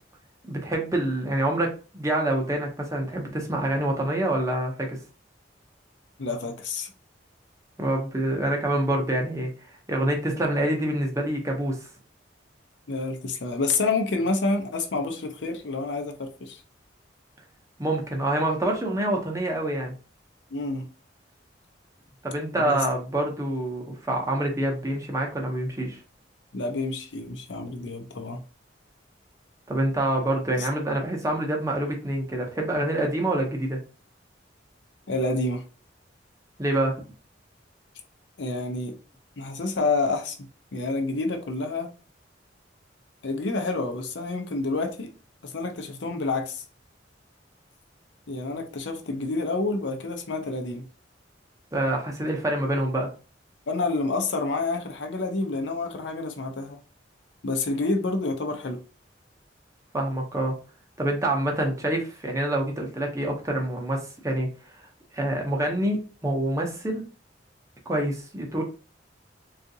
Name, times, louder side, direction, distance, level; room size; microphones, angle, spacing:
voice 1, 0.4-5.0 7.8-9.5 9.9-11.9 17.8-19.9 22.2-26.0 29.7-33.8 36.6-36.9 51.7-53.1 59.9-60.5 61.0-64.5 65.1-67.0 67.9-68.6, right 1 dB, 15° right, 0.6 m, -26 dB
voice 2, 6.2-6.9 12.9-16.6 20.5-20.8 22.6-22.8 26.5-28.4 30.6-30.7 35.1-35.6 38.4-38.9 39.4-40.4 40.7-41.9 43.2-45.1 45.4-46.6 48.3-50.8 53.7-56.8 57.4-58.8, left 3 dB, 75° left, 0.6 m, -28 dB
3.7 x 2.4 x 2.7 m
head